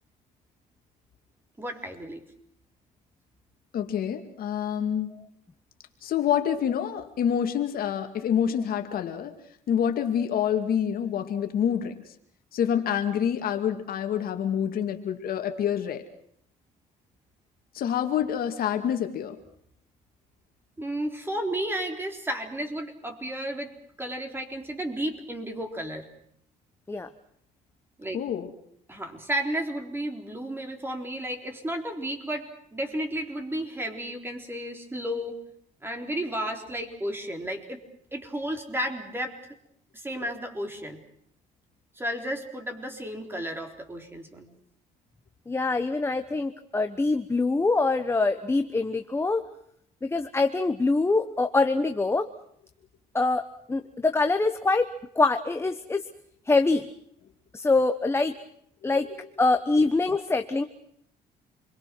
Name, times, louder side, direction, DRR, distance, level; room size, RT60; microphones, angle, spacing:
voice 1, 1.6-2.2 20.8-26.1 28.0-28.2 28.9-35.4 35.8-37.8 38.1-39.4 39.9-41.0 42.0-44.5, right 1 dB, 15° right, 4 dB, 3.9 m, -33 dB
voice 2, 3.7-5.2 6.0-9.3 9.7-12.0 12.5-16.0 17.7-19.4 28.1-28.5, left 9 dB, 60° left, 6 dB, 2.3 m, -27 dB
voice 3, 45.5-49.5 50.1-52.3 53.1-56.0 56.5-56.9 57.5-58.3 58.8-59.1 59.4-60.6, left 3 dB, 15° left, 7 dB, 1.1 m, -24 dB
28.0 x 22.5 x 6.2 m, 0.68 s
cardioid pair, 110°, 17 cm